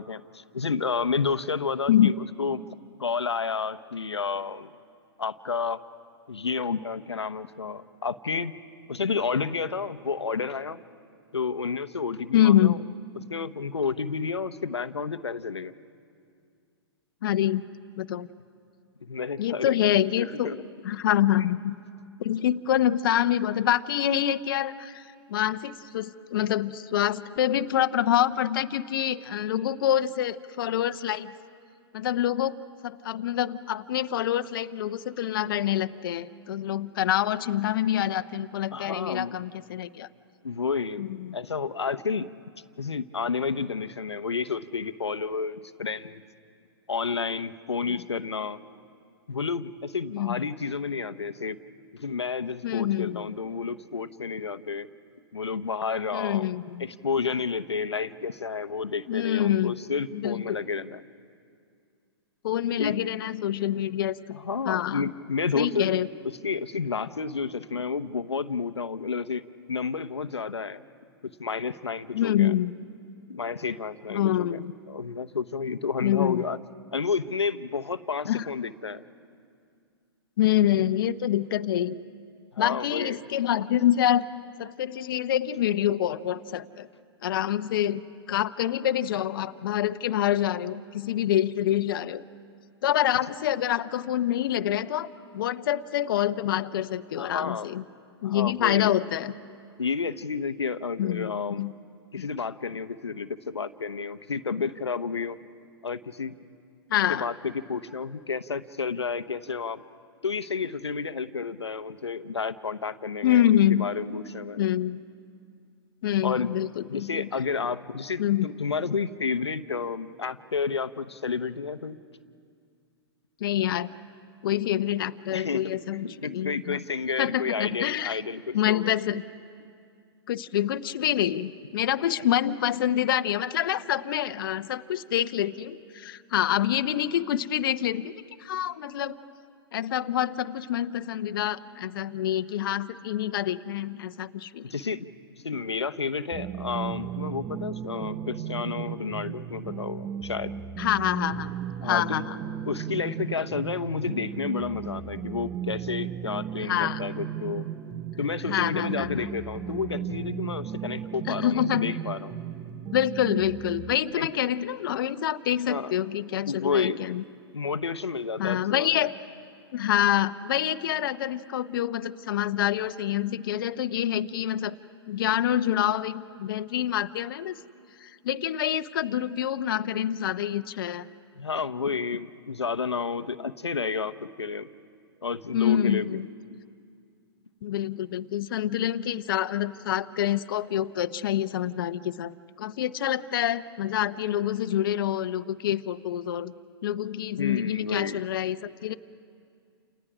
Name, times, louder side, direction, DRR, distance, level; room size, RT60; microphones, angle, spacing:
voice 1, 0.0-2.1 2.4-2.6 3.0-4.7 5.2-5.8 6.3-8.5 8.9-10.8 11.3-12.8 13.3-15.7 19.0-19.8 20.2-20.6 38.7-39.4 40.4-41.1 41.3-42.3 42.8-46.2 46.9-48.6 49.3-51.6 51.9-54.9 55.3-56.5 56.8-61.0 62.8-62.9 64.3-65.9 66.4-69.4 69.7-70.8 71.4-72.5 73.3-74.6 74.9-76.6 76.9-79.0 82.5-83.2 97.2-97.7 98.2-98.9 99.8-101.6 102.1-105.4 105.8-106.3 107.1-109.8 110.2-114.6 116.2-116.5 116.9-122.0 125.3-128.9 144.6-145.1 145.4-150.5 151.8-152.2 152.7-157.6 158.2-162.3 164.2-164.3 165.7-165.9 166.5-167.0 167.5-169.1 181.4-184.7 185.2-186.2 186.5-186.6 197.3-198.2, left 5 dB, 85° left, 11 dB, 0.9 m, -30 dB
voice 2, 12.3-12.7 17.2-17.6 18.0-18.3 19.4-20.5 20.8-21.7 22.2-31.3 31.9-32.6 32.8-40.1 41.0-41.4 50.1-50.4 52.6-53.3 56.1-56.8 59.1-59.8 60.1-60.6 62.4-64.4 64.6-65.1 65.5-66.1 72.1-72.7 74.1-74.7 76.0-76.4 78.3-78.4 80.4-81.9 82.6-84.3 84.6-86.9 87.2-88.0 88.3-92.2 92.8-97.8 98.2-99.3 101.0-101.3 101.6-101.7 102.2-102.3 106.9-107.3 113.2-113.8 114.6-115.0 116.0-117.3 118.2-118.5 123.4-123.9 124.4-126.0 126.3-126.8 127.2-128.2 128.5-129.2 130.3-138.1 138.4-139.2 139.7-144.7 150.8-151.5 151.8-152.4 156.6-157.0 158.5-159.2 161.3-162.0 162.9-167.2 168.4-169.1 169.7-174.7 175.1-177.6 178.0-181.0 185.5-186.3 187.6-196.5 196.8-199.0, left 11 dB, 55° left, 11 dB, 0.9 m, -26 dB
sound 1, 146.3-163.9, right 9 dB, 25° right, 0.8 m, -35 dB
29.0 x 29.0 x 4.9 m, 2.3 s
hypercardioid pair, 120°, 14 cm